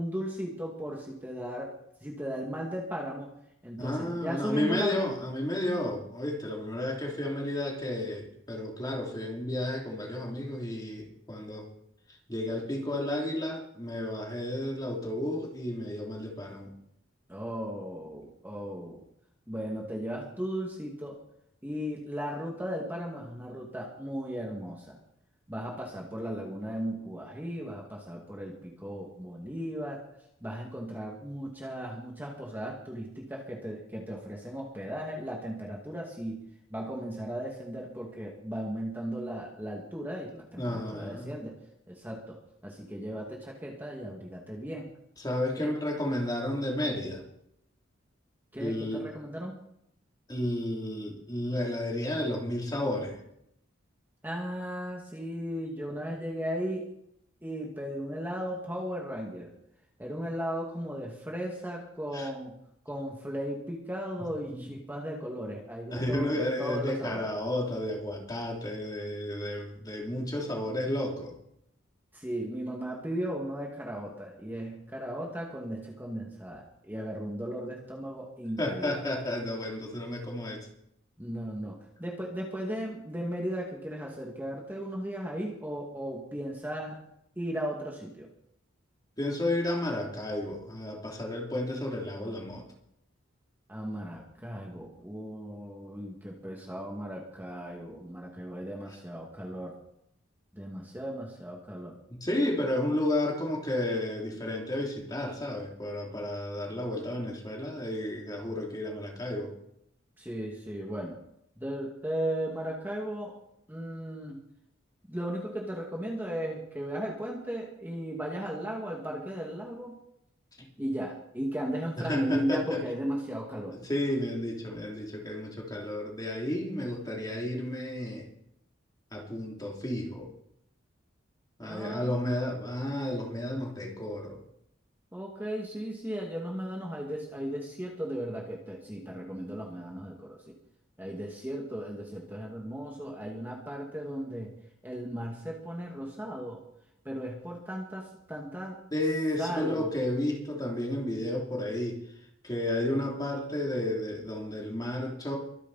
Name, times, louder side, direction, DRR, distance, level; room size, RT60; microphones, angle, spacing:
voice 1, 0.0-1.7 2.0-3.3 3.6-5.0 17.3-19.0 19.5-21.2 21.6-25.0 25.5-30.0 30.4-36.4 36.7-41.6 41.9-42.4 42.6-44.9 45.5-45.7 48.5-49.6 54.2-56.9 57.4-59.5 60.0-62.6 62.9-67.3 72.1-79.0 81.2-87.0 87.4-88.3 93.7-99.7 100.5-101.9 110.2-111.2 111.6-113.3 113.7-114.4 115.1-120.0 120.8-123.8 131.6-132.4 135.1-140.5 141.0-144.5 144.8-146.6 147.0-148.8 149.4-149.9, equal, 10° right, -2 dB, 2.1 m, -36 dB
voice 2, 3.8-11.7 12.3-16.8 40.6-41.3 45.2-47.2 48.6-49.0 50.3-53.2 62.1-62.3 64.5-64.7 65.9-71.4 78.6-80.7 89.2-92.7 102.1-109.5 120.6-120.7 122.0-122.8 123.7-128.3 129.1-130.3 131.6-134.4 148.9-152.0 152.4-155.4, left 1 dB, 20° left, -1 dB, 3.1 m, -32 dB
24.0 x 10.0 x 4.2 m, 0.75 s
head